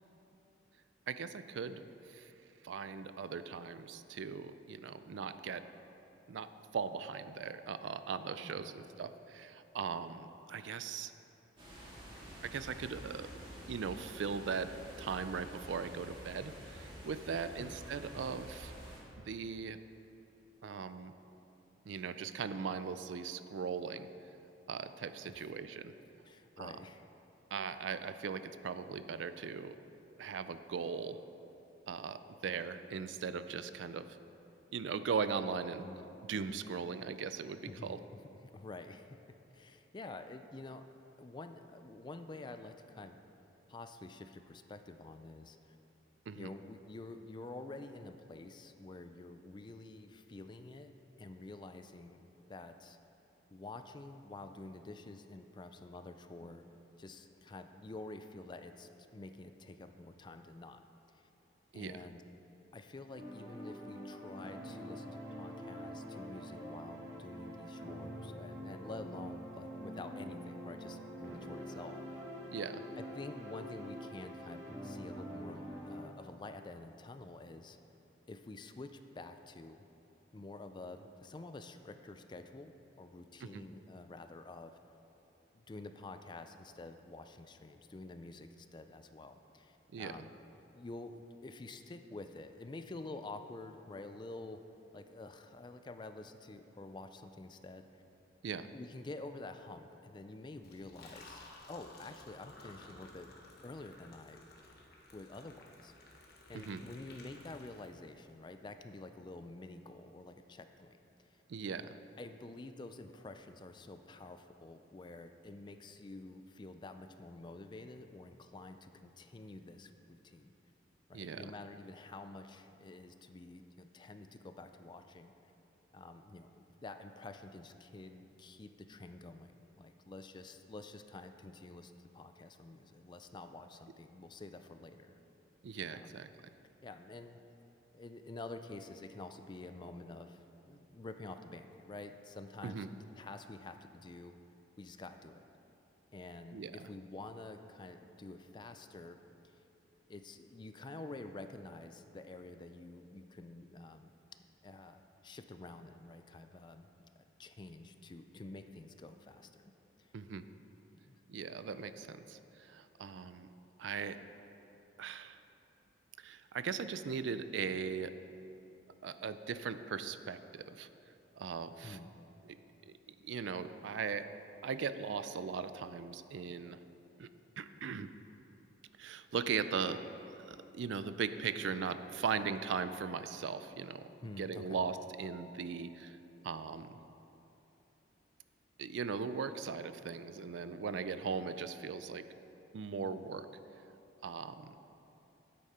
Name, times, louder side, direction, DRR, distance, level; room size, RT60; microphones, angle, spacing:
voice 1, 1.1-2.3 2.6-5.6 6.3-11.1 12.4-13.3 13.7-14.7 15.0-18.7 19.2-19.8 20.6-21.1 21.9-24.1 24.7-25.9 26.6-26.7 27.5-29.8 30.2-31.2 31.9-34.1 34.7-35.9 36.3-38.0 46.3-46.5 61.7-62.0 72.5-72.9 83.4-83.6 89.9-90.1 98.4-98.7 106.5-106.8 111.5-111.9 121.1-121.4 135.6-136.3 142.6-142.9 146.5-146.7 160.1-160.5 161.3-163.5 163.8-164.2 165.0-165.4 166.2-168.1 169.0-170.9 171.3-172.0 172.4-172.6 172.9-174.3 174.6-176.8 177.2-177.3 177.6-178.1 179.0-180.0 180.5-184.1 184.4-186.2 186.4-187.0 188.8-192.2 192.7-193.5 194.2-194.7, right 6 dB, 80° right, 12 dB, 0.4 m, -39 dB
sound 1, 11.6-19.0, equal, 25° right, 1.9 m, -50 dB
voice 2, 18.2-18.5 25.3-25.5 26.3-27.0 35.8-36.2 37.6-39.2 39.5-40.8 41.2-43.2 43.7-45.8 46.4-52.2 52.5-53.0 53.5-56.6 57.0-60.8 61.1-61.3 61.7-62.2 62.7-72.2 73.0-77.8 78.3-79.9 80.3-84.7 85.5-90.3 90.7-94.6 94.9-98.0 98.7-101.4 101.7-103.3 103.6-104.4 105.1-105.9 106.5-111.4 112.2-120.5 121.1-125.3 125.9-135.2 135.9-136.2 136.8-137.4 137.9-144.4 144.8-145.4 146.1-149.2 149.4-149.6 150.1-154.1 154.6-156.9 157.4-159.7 160.0-160.1 161.0-161.2 171.8-172.1 184.2-184.8, left 2 dB, 25° left, 9 dB, 0.3 m, -49 dB
sound 2, 63.1-76.0, equal, 65° right, 2.2 m, -45 dB
Liquid, 100.6-108.3, left 2 dB, 55° left, 1.3 m, -56 dB
9.9 x 8.5 x 4.3 m, 3.0 s
head